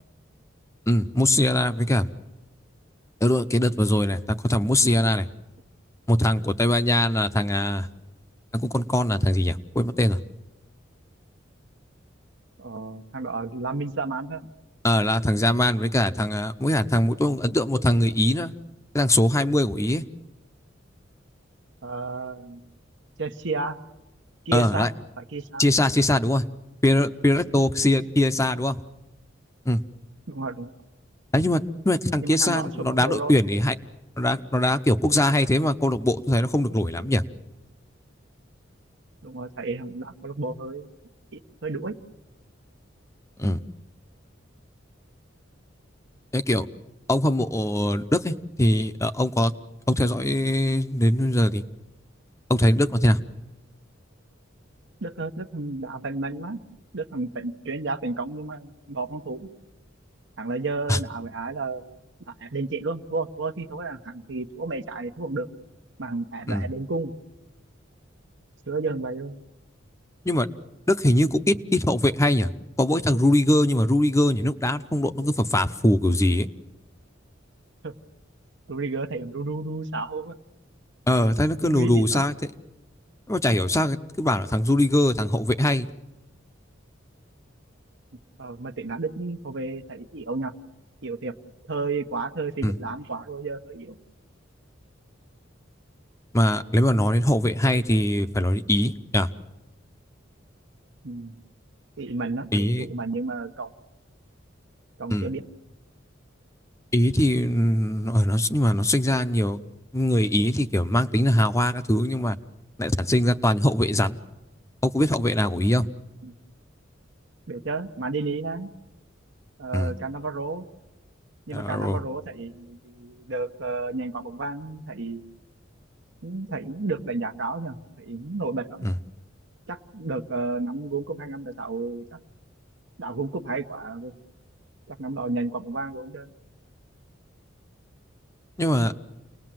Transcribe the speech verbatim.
Ừ, Musiala với cả cái đội cái đợt vừa rồi này ta có thằng Musiala này, một thằng của Tây Ban Nha là thằng à, thằng cũng con con là thằng gì nhỉ, quên mất tên rồi. Ờ, thằng đó là Lamine Yamal thôi. Ờ là thằng Yamal với cả thằng à, với cả thằng tôi ấn tượng một thằng người Ý nữa, cái thằng số hai mươi của Ý ấy. Ờ, Chelsea. Ờ đấy, Chiesa Chiesa đúng rồi, Piretto Chiesa đúng không? Ừ. Đúng rồi, đúng rồi. Đấy nhưng mà, nhưng mà thằng Chiesa nó đá đội tuyển thì hay, nó đá nó đá kiểu quốc gia hay thế mà câu lạc bộ tôi thấy nó không được nổi lắm nhỉ. Đúng rồi, thấy thằng đá câu lạc bộ hơi hơi đuối. Ừ. Cái kiểu ông hâm mộ Đức ấy thì uh, ông có ông theo dõi đến bây giờ thì ông thấy Đức nó thế nào? Đức Đức đá thành mạnh lắm, Đức thằng chuyên gia thành công nhưng mà bỏ phòng thủ. Thằng là giờ đá với ai là đá lên chạy luôn, vô vô thì thôi là thằng thì thua mày chạy thua không được, bằng ép lại đến cung. Chưa dần vậy luôn. Nhưng mà Đức hình như cũng ít ít hậu vệ hay nhỉ? Có mỗi thằng Rudiger nhưng mà Rudiger những lúc đá phong độ nó cứ phập phà phù kiểu gì ấy. Rudiger thấy ru ru ru sao không? Ờ, thấy nó cứ lù lù sao thế. Nó chả hiểu sao cứ bảo là thằng Rudiger thằng hậu vệ hay. Ờ, mà tính đá Đức hậu vệ thấy yếu nhỉ? Yếu thiệt, thời quá thời thì đáng quá rồi giờ hơi yếu. Mà nếu mà nói đến hậu vệ hay thì phải nói đến Ý nhỉ? Ừ. Ý mình đó, Ý mình nhưng mà cậu cậu ừ. chưa biết. Ý thì ở nó nhưng mà nó sinh ra nhiều người Ý thì kiểu mang tính là hào hoa các thứ nhưng mà lại sản sinh ra toàn hậu vệ rắn. Ông có biết hậu vệ nào của Ý không? Biết chứ, Maldini đó, uh, ừ. Cannavaro. Nhưng mà Cannavaro thì được uh, nhận vào bóng vàng thì thấy được đánh giá cao nha, thấy nổi bật lắm. Ừ. Chắc được uh, năm World Cup hai không không sáu chắc đã World Cup hay quá, chắc năm đó nhận quả bóng vàng luôn chứ. Nhưng mà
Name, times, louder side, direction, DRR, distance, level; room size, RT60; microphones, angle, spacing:
voice 1, 0.9-2.1 3.2-5.3 6.1-7.9 8.5-10.2 14.8-18.5 18.9-20.0 24.5-24.9 25.6-26.5 26.8-28.8 29.7-29.8 31.3-33.7 34.2-37.2 43.4-43.6 46.3-46.7 47.1-49.5 50.0-51.6 52.5-53.2 60.9-61.0 66.5-66.7 70.2-70.5 70.9-72.5 72.8-76.5 81.1-82.3 83.3-85.9 92.6-92.7 96.3-99.3 102.5-102.9 105.1-105.3 106.9-109.6 109.9-112.4 112.8-114.2 114.8-115.8 119.7-119.9 121.5-122.0 128.8-128.9 138.6-138.9, left 1 dB, 15° left, 10 dB, 0.8 m, -22 dB
voice 2, 12.6-14.5 21.8-22.7 23.2-23.8 24.4-24.9 25.2-25.7 30.3-30.7 32.2-33.3 39.2-40.9 41.3-42.0 55.0-56.6 56.9-59.5 60.4-61.8 62.3-65.5 66.0-67.1 68.7-69.4 77.8-77.9 78.7-80.4 81.7-82.2 88.4-90.5 91.0-91.3 91.7-94.0 101.0-101.4 102.0-103.7 105.0-105.4 116.2-116.3 117.5-118.7 119.6-120.7 121.5-125.2 126.2-128.9 129.7-132.2 133.0-134.1 134.9-136.3, right 3 dB, 65° right, 8 dB, 1.2 m, -32 dB
29.5 x 20.0 x 7.7 m, 1.0 s
head